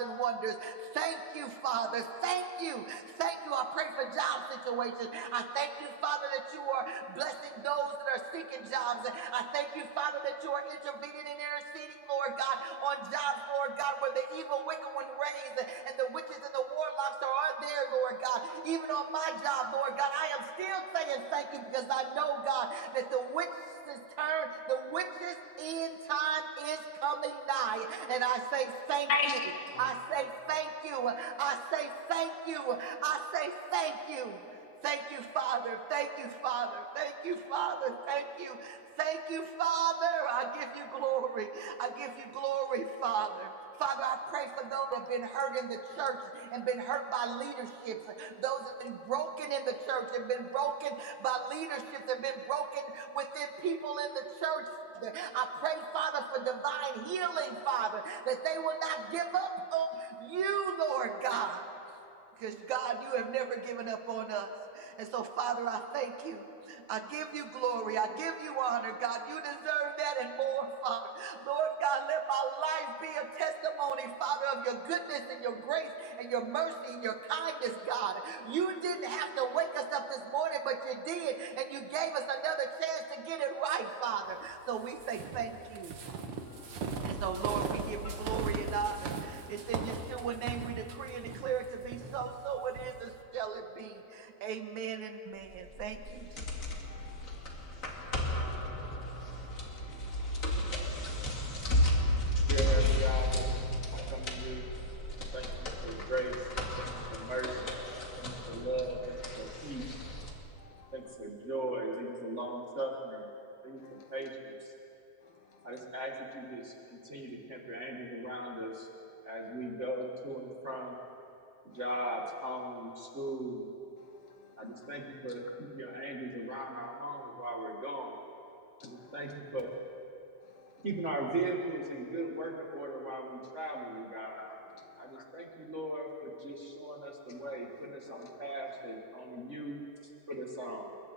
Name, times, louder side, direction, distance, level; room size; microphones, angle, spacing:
voice 1, 0.0-23.5 23.9-29.1 29.8-34.4 34.8-43.5 43.8-54.7 54.9-61.7 62.4-85.9 87.0-96.4, right 7 dB, 75° right, 2.3 m, -34 dB
voice 2, 29.1-30.0 45.9-46.2 61.3-61.4 62.5-62.6 78.9-79.0 86.5-87.2 88.0-88.5 96.9-102.5 105.2-105.5 110.6-111.0 113.8-114.1 115.2-115.8 121.7-121.9 124.0-124.9 128.8-129.3 130.4-130.8 134.4-135.2 137.3-138.5, left 4 dB, 80° left, 3.1 m, -42 dB
sound 1, 85.0-92.9, right 4 dB, 55° right, 1.9 m, -38 dB
sound 2, 95.5-110.3, left 1 dB, 30° left, 2.3 m, -33 dB
voice 3, 102.5-103.5 103.9-104.7 105.3-106.5 106.8-107.8 108.2-110.0 110.9-113.3 113.6-114.7 115.6-118.9 119.2-121.0 121.6-123.7 124.6-128.2 128.8-129.7 130.8-134.5 135.0-140.9, right 1 dB, 30° right, 1.4 m, -38 dB
28.5 x 23.0 x 4.2 m
omnidirectional pair, 3.5 m